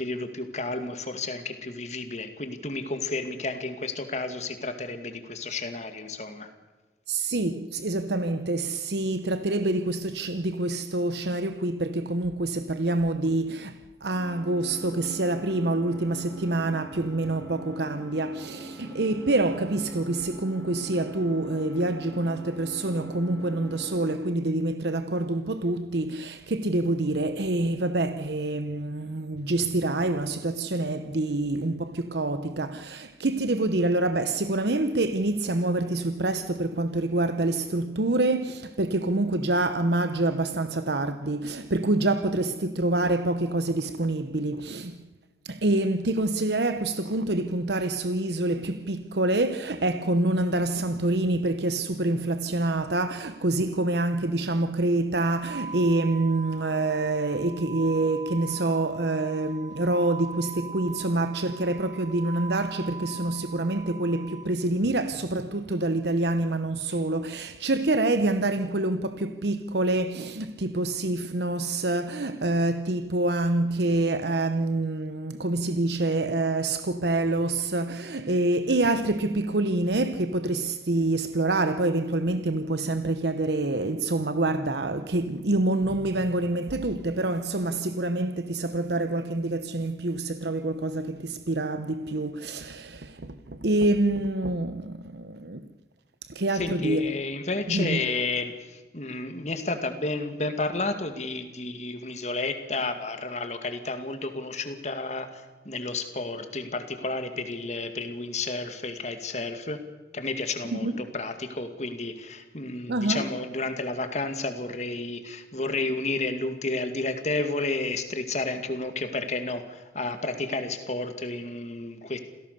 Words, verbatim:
periodo più calmo e forse anche più vivibile. Quindi tu mi confermi che anche in questo caso si tratterebbe di questo scenario, insomma. Sì, esattamente, si tratterebbe di questo, di questo scenario qui, perché comunque se parliamo di agosto, che sia la prima o l'ultima settimana, più o meno poco cambia. E però capisco che se comunque sia tu eh, viaggi con altre persone o comunque non da solo e quindi devi mettere d'accordo un po' tutti, che ti devo dire? E vabbè, ehm, gestirai una situazione di un po' più caotica. Che ti devo dire? Allora, beh, sicuramente inizia a muoverti sul presto per quanto riguarda le strutture, perché comunque già a maggio è abbastanza tardi, per cui già potresti trovare poche cose disponibili. E ti consiglierei a questo punto di puntare su isole più piccole, ecco, non andare a Santorini perché è super inflazionata, così come anche diciamo Creta e, eh, e, che, e che ne so, eh, Rodi, queste qui, insomma cercherei proprio di non andarci perché sono sicuramente quelle più prese di mira, soprattutto dagli italiani ma non solo. Cercherei di andare in quelle un po' più piccole, tipo Sifnos, eh, tipo anche... Ehm, come si dice, eh, Skopelos eh, e altre più piccoline che potresti esplorare. Poi eventualmente mi puoi sempre chiedere, insomma, guarda, che io non mi vengono in mente tutte, però insomma sicuramente ti saprò dare qualche indicazione in più se trovi qualcosa che ti ispira di più. E, che altro Senti, dire? Invece... Mm, mi è stata ben, ben parlato di, di un'isoletta barra una località molto conosciuta nello sport, in particolare per il, per il windsurf e il kitesurf, che a me piacciono molto, pratico, quindi mm, uh-huh. diciamo durante la vacanza vorrei, vorrei unire l'utile al dilettevole e strizzare anche un occhio, perché no, a praticare sport in que-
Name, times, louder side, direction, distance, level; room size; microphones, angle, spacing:
voice 1, 0.0-6.5 96.6-109.8 110.1-122.2, left 3 dB, 40° left, 2.2 m, -31 dB
voice 2, 7.1-45.0 45.4-95.7 96.3-97.1 97.7-98.0 110.7-110.9 112.9-113.3, right 2 dB, 75° right, 1.0 m, -26 dB
Engine, 14.1-24.1, right 1 dB, 15° left, 6.8 m, -43 dB
sound 1, 55.4-64.4, right 4 dB, 45° right, 2.8 m, -41 dB
27.5 x 16.5 x 6.8 m
head